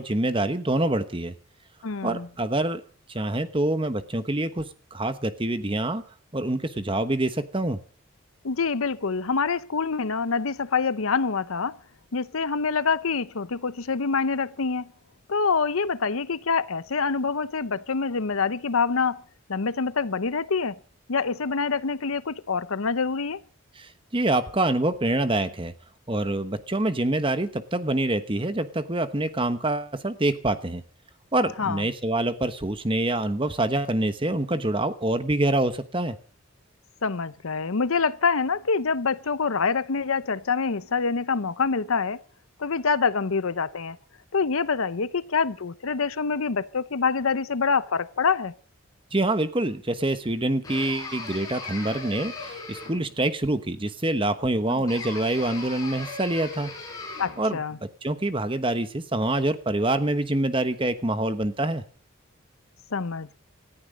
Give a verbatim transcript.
ज़िम्मेदारी दोनों बढ़ती है। और हुँ। अगर चाहें तो मैं बच्चों के लिए कुछ खास गतिविधियाँ और उनके सुझाव भी दे सकता हूँ। जी, बिल्कुल। हमारे स्कूल में ना नदी सफाई अभियान हुआ था, जिससे हमें लगा कि छोटी कोशिशें भी मायने रखती हैं। तो ये बताइए कि क्या ऐसे अनुभवों से बच्चों में ज़िम्मेदारी की भावना लंबे समय तक बनी रहती है या इसे बनाए रखने के लिए कुछ और करना ज़रूरी है? जी, आपका अनुभव प्रेरणादायक है और बच्चों में ज़िम्मेदारी तब तक बनी रहती है जब तक वे अपने काम का असर देख पाते हैं। और हाँ, नए सवालों पर सोचने या अनुभव साझा करने से उनका जुड़ाव और भी गहरा हो सकता है। समझ गए। मुझे लगता है ना कि जब बच्चों को राय रखने या चर्चा में हिस्सा लेने का मौका मिलता है, तो वे ज़्यादा गंभीर हो जाते हैं। तो ये बताइए कि क्या दूसरे देशों में भी बच्चों की भागीदारी से बड़ा फ़र्क पड़ा है? जी हाँ, बिल्कुल। जैसे स्वीडन की ग्रेटा थनबर्ग ने स्कूल स्ट्राइक शुरू की, जिससे लाखों युवाओं ने जलवायु आंदोलन में हिस्सा लिया था। और अच्छा। बच्चों की भागीदारी से समाज और परिवार में भी जिम्मेदारी का एक माहौल बनता है। समझ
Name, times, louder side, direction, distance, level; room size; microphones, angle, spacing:
voice 1, 0.0-1.3 2.0-2.8 3.1-4.6 4.9-6.0 6.3-7.8 23.8-25.7 26.1-30.8 31.3-36.1 49.1-56.7 57.4-57.6 58.0-61.8, right 1 dB, 25° right, 1.1 m, -26 dB
voice 2, 1.8-2.3 8.4-11.8 12.1-14.9 15.3-19.2 19.5-20.8 21.1-23.4 31.6-31.8 37.0-42.2 42.6-44.0 44.3-48.5 54.7-54.8 57.2-57.8 62.9-63.3, left 5 dB, 75° left, 0.8 m, -26 dB
sound 1, 50.6-53.2 54.9-57.5, left 3 dB, 15° left, 7.8 m, -38 dB
19.0 x 14.0 x 5.3 m
head